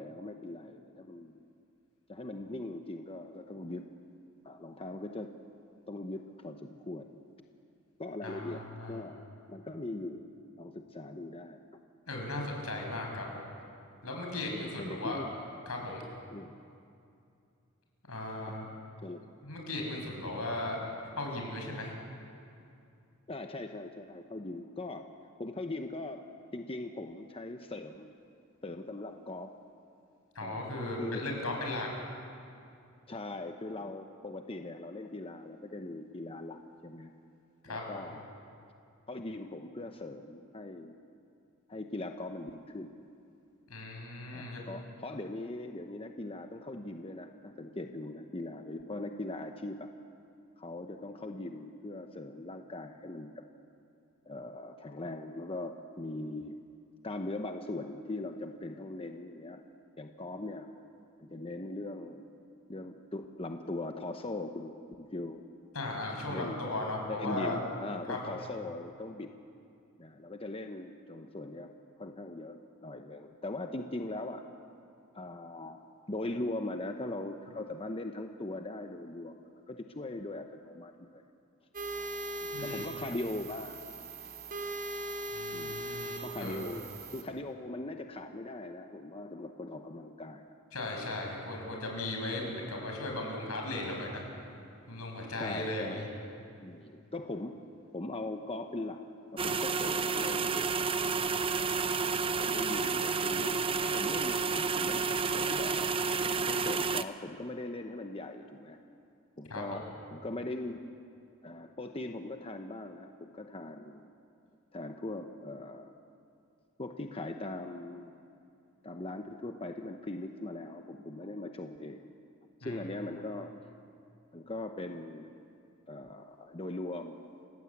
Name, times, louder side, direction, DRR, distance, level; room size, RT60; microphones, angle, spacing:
voice 1, 0.0-1.4 2.1-3.9 4.4-5.3 5.9-7.2 8.0-10.3 10.6-11.6 14.5-15.3 16.3-16.6 19.0-19.3 23.3-25.1 25.4-26.3 26.5-28.1 28.6-29.5 30.4-30.7 31.0-31.2 33.1-36.6 36.8-37.1 37.7-38.3 39.1-41.0 41.7-43.1 44.3-49.9 50.6-53.4 54.3-56.6 57.0-59.6 60.0-60.7 61.2-62.3 62.7-65.4 66.3-66.8 67.1-69.3 70.0-71.7 72.0-74.5 75.1-79.3 79.7-81.2 82.4-83.8 85.5-85.8 86.2-90.5 95.4-96.2 96.6-97.6 97.9-99.0 99.3-100.8 101.7-102.0 102.4-105.9 106.2-108.8 109.4-110.9 111.4-114.1 114.7-115.9 116.8-118.1 118.8-122.1 122.6-123.6 124.3-125.4 125.9-127.2, left 2 dB, 25° left, 5 dB, 0.9 m, -40 dB
voice 2, 8.2-9.0 12.1-13.5 14.0-15.2 15.7-16.0 18.1-18.7 19.4-21.9 30.3-31.9 37.6-38.0 43.7-44.6 65.7-67.6 68.1-68.5 82.5-82.9 85.3-86.7 90.7-94.2 94.9-96.0 109.5-109.8 122.6-122.8, left 2 dB, 85° left, 1 dB, 6.3 m, -37 dB
sound 1, 81.7-87.2, right 2 dB, 45° right, 2.9 m, -40 dB
sound 2, 99.4-107.0, right 5 dB, 25° right, 0.7 m, -30 dB
28.0 x 18.0 x 8.5 m, 2.5 s
head